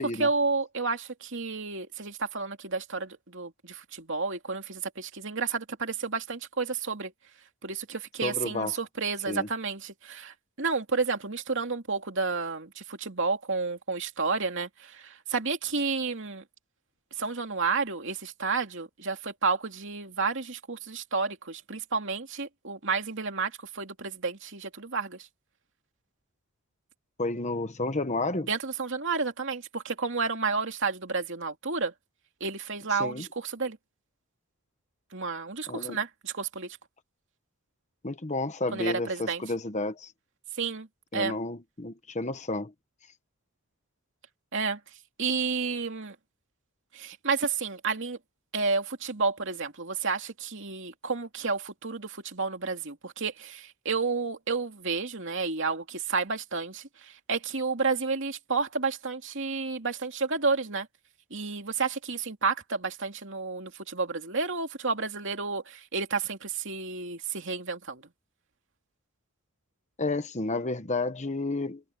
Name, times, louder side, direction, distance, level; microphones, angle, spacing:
voice 1, 0.0-7.1 7.6-16.4 17.2-25.3 28.5-31.9 32.4-33.8 35.1-36.8 38.7-39.4 40.6-40.9 41.1-41.4 44.5-44.8 45.2-46.1 46.9-48.2 48.5-60.9 61.3-68.0, right 4 dB, 55° right, 2.8 m, -31 dB
voice 2, 8.2-8.8 9.3-9.5 27.2-28.5 33.0-33.2 35.7-36.0 38.0-40.1 41.1-42.7 70.0-71.8, left 2 dB, 30° left, 1.2 m, -31 dB
head